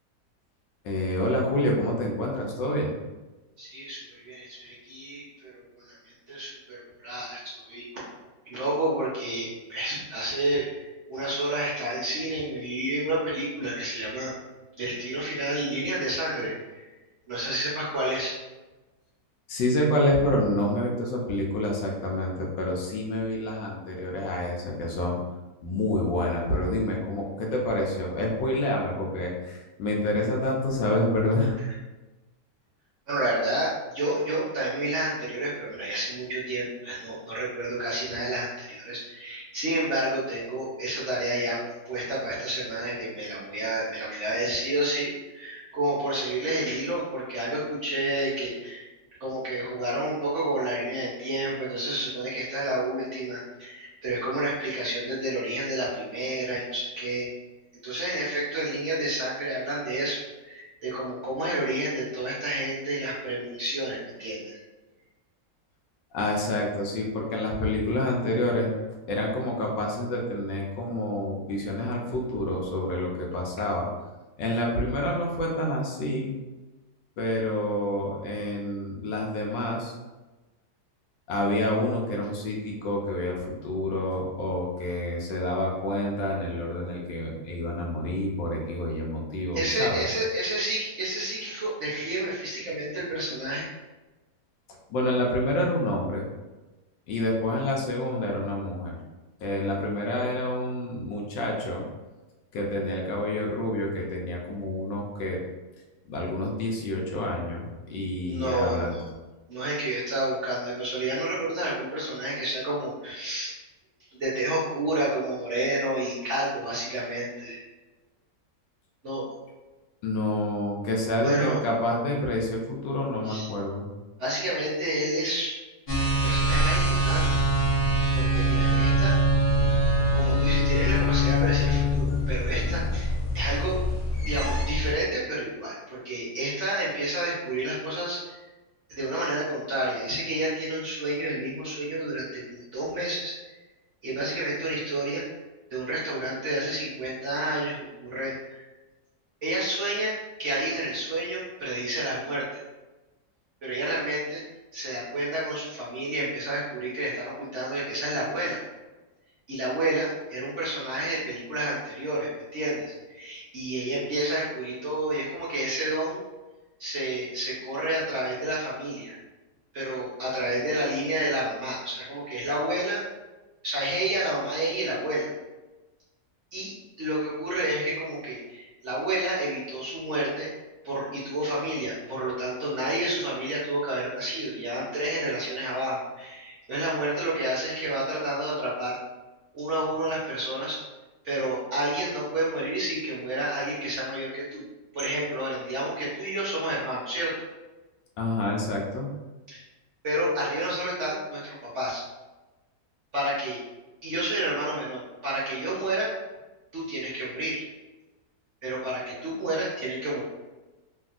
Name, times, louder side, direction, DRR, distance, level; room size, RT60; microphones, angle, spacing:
voice 1, 0.8-2.9 19.5-25.2 25.6-31.5 66.1-68.7 69.1-73.9 74.4-76.4 77.2-79.9 81.3-90.0 94.9-96.3 97.1-99.0 99.4-101.8 102.5-105.4 106.1-109.0 120.0-123.9 198.2-199.1, left 1 dB, 85° left, 0 dB, 1.3 m, -28 dB
voice 2, 3.6-8.0 8.5-14.3 14.8-16.9 17.3-18.4 31.6-31.7 33.1-41.6 41.9-48.8 49.2-57.3 57.8-64.6 89.5-93.6 108.3-109.1 109.5-113.5 114.1-117.6 119.0-119.2 121.2-121.6 123.2-123.5 124.2-125.6 126.2-127.4 128.1-129.2 130.1-133.8 134.3-138.5 138.9-143.6 144.0-145.2 145.7-148.6 149.4-152.6 153.6-154.4 154.7-158.6 159.5-166.2 166.8-169.2 169.7-173.0 173.6-175.3 176.5-180.5 180.8-189.0 189.5-190.8 191.2-194.6 194.9-197.3 199.5-199.6 200.0-202.0 203.1-203.6 204.0-206.1 206.7-207.6 208.6-210.2, right 1 dB, 55° right, -7 dB, 0.8 m, -30 dB
sound 1, 125.9-134.9, equal, 45° left, 0.8 m, -23 dB
3.0 x 2.6 x 2.4 m, 1.1 s
omnidirectional pair, 1.9 m